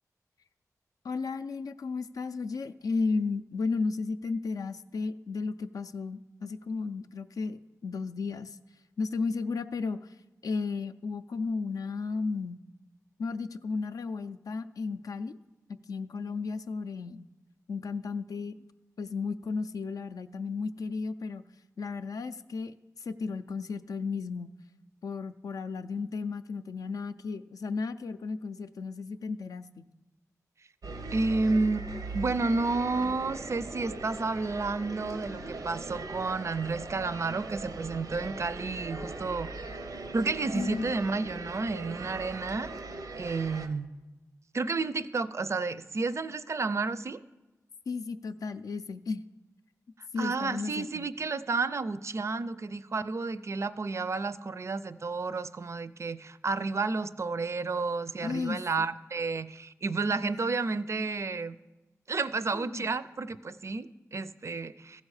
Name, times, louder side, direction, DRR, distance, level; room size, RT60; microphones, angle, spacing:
voice 1, 1.0-8.6 9.0-10.2 10.4-12.6 13.2-15.4 15.9-17.2 17.7-18.5 19.0-21.4 21.8-24.5 25.0-29.9 40.5-40.9 47.9-49.2 50.1-51.1 58.2-58.9 62.5-62.9, left 4 dB, 80° left, 10 dB, 0.4 m, -34 dB
sound 1, 30.8-43.7, right 3 dB, 90° right, 0.7 m, -40 dB
voice 2, 31.1-39.5 40.1-42.7 43.2-43.9 44.5-47.2 50.2-61.6 62.1-65.0, right 3 dB, 50° right, 15 dB, 0.4 m, -31 dB
14.5 x 5.3 x 4.8 m, 1.1 s
cardioid pair, 60°, 6 cm